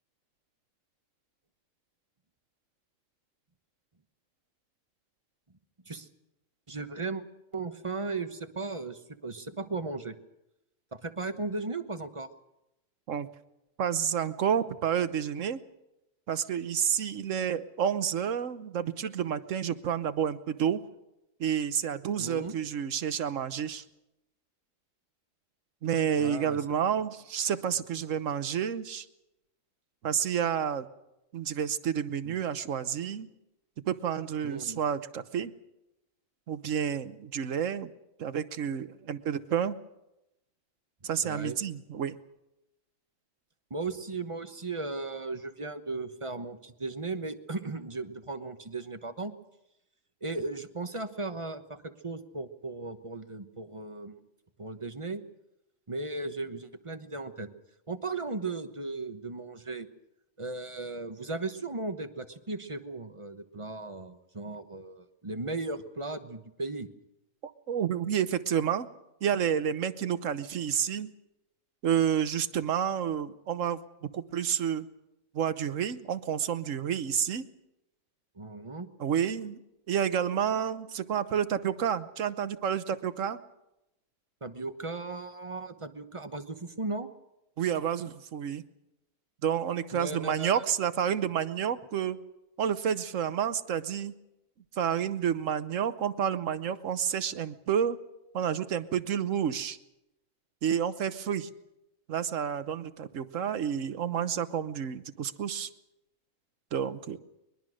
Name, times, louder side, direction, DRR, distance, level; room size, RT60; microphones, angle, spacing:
voice 1, 6.7-7.2 7.5-10.1 10.9-12.3 22.2-22.5 26.2-26.6 32.2-32.4 34.4-34.8 41.2-41.6 43.7-49.3 50.2-54.2 54.6-55.2 55.9-57.5 57.9-59.9 60.4-66.9 78.4-78.9 84.4-87.1 89.9-90.6, right 3 dB, 25° right, 9 dB, 1.1 m, -36 dB
voice 2, 13.8-15.6 16.3-20.8 21.4-23.8 25.8-29.1 30.0-30.9 31.3-33.3 33.9-35.5 36.5-37.9 38.2-39.7 41.0-42.2 67.4-68.9 69.2-71.1 71.8-73.8 74.1-74.9 75.3-77.5 79.0-79.6 79.9-83.4 87.6-88.6 89.4-92.2 92.6-94.1 94.8-98.0 98.3-99.8 100.6-101.5 102.1-105.7 106.7-107.2, right 8 dB, 70° right, 13 dB, 1.3 m, -30 dB
22.0 x 22.0 x 6.4 m, 0.91 s
omnidirectional pair, 1.4 m